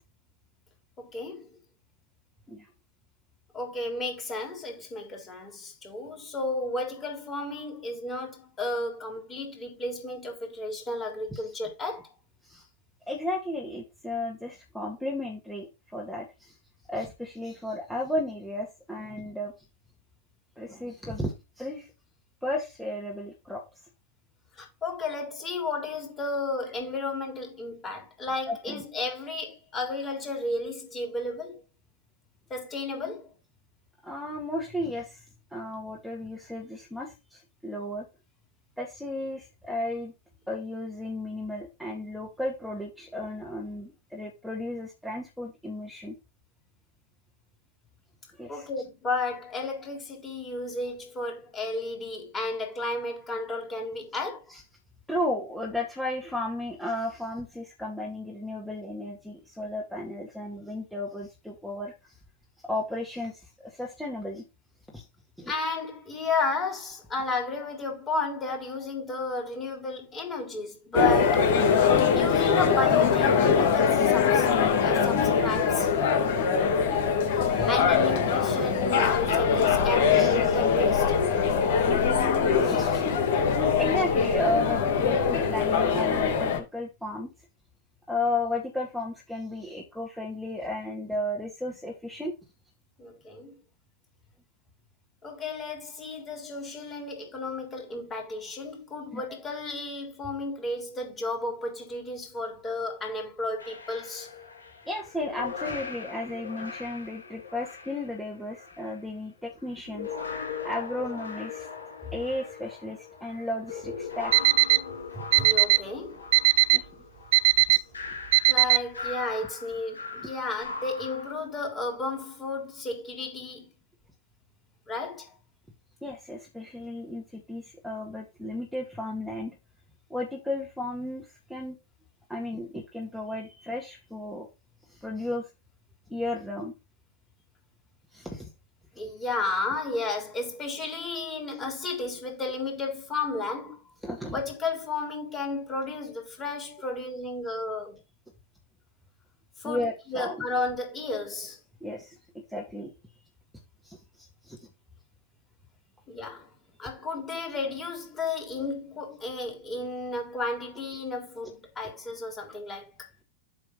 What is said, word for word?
Okay. Yeah. Okay, makes sense. It's make a sense too. So vertical farming is not a complete replacement of a traditional agriculture at. Exactly, it's uh, just complementary for that, especially for urban areas and uh, perishable pers- perishable crops. Okay, let's see what is the environmental impact. Like, is every agriculture really stable, sustainable? Uh, mostly, yes. Uh, water usage is much lower. Pesticide uh, use in minimal, and local production um, reproduces transport emission. Yes. Okay, but electricity usage for L E D and climate control can be high. True. That's why farming uh, farms is combining renewable energy, solar panels, and wind turbines to power operations sustainably. And yes, I'll agree with your point. They are using the renewable energies, but using a budgetary chemical subs- uh, subscribes and irrigation usages can reduce the waste. Exactly. Uh, with planning and vertical farms, uh, vertical farms can be eco-friendly and uh, resource efficient. Okay. Okay, let's see the social and economical impactation. Could vertical farming creates the job opportunities for the unemployed peoples? Yes, eh, absolutely. As I mentioned, it requires skilled laborers. Uh, they need technicians, agronomists, A I specialists, and logistics staff. Yeah, okay. Yeah. Like yeah, it's need yeah, they improve the urban food security, right? Yes, especially in cities uh, with limited farmland, vertical farms can, I mean, it can provide fresh for produce year round. Yeah, yes, especially in uh, cities with a limited farmland, Okay. vertical farming can produce the fresh producing uh, food Year year round. around the years. Yes, exactly. Yeah. Uh, could they reduce the in, uh, in a quantity in a food access or something like?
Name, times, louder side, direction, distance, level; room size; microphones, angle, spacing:
voice 1, 1.0-1.5 3.5-12.1 24.6-31.6 32.5-33.3 48.5-54.4 65.5-74.5 74.8-75.9 77.7-81.2 93.0-93.5 95.2-104.3 115.1-116.2 117.7-117.8 118.5-123.7 124.9-125.3 139.0-143.8 144.3-148.0 149.6-151.6 156.1-156.5 156.8-162.9, left 3 dB, 20° left, 3.1 m, -33 dB
voice 2, 13.1-16.6 16.9-19.5 20.6-21.9 22.4-23.6 28.5-28.8 34.0-35.2 35.5-38.1 38.8-40.1 40.5-46.1 48.3-48.7 54.5-54.6 55.1-62.2 62.6-64.4 64.9-65.1 65.4-65.5 77.3-77.7 80.1-80.6 81.8-83.1 83.8-87.3 88.1-92.3 99.1-99.4 104.9-110.1 110.6-111.7 112.1-114.3 116.7-116.9 120.2-120.3 126.0-129.6 130.1-131.8 132.3-134.5 134.9-135.5 136.1-136.7 138.1-138.5 139.0-139.1 144.0-144.4 149.6-150.4 151.8-152.2 152.5-152.9 153.8-154.6, left 1 dB, ahead, 1.8 m, -34 dB
sound 1, 70.9-86.6, left 6 dB, 55° left, 1.9 m, -23 dB
sound 2, 103.6-109.0 109.7-121.3, left 5 dB, 75° left, 2.2 m, -40 dB
Alarm, 114.3-114.8 115.3-115.8 116.3-116.8 117.3-117.8 118.3-118.8, right 21 dB, 50° right, 0.3 m, -17 dB
7.9 x 3.4 x 5.0 m
figure-of-eight pair, 90°, 0 cm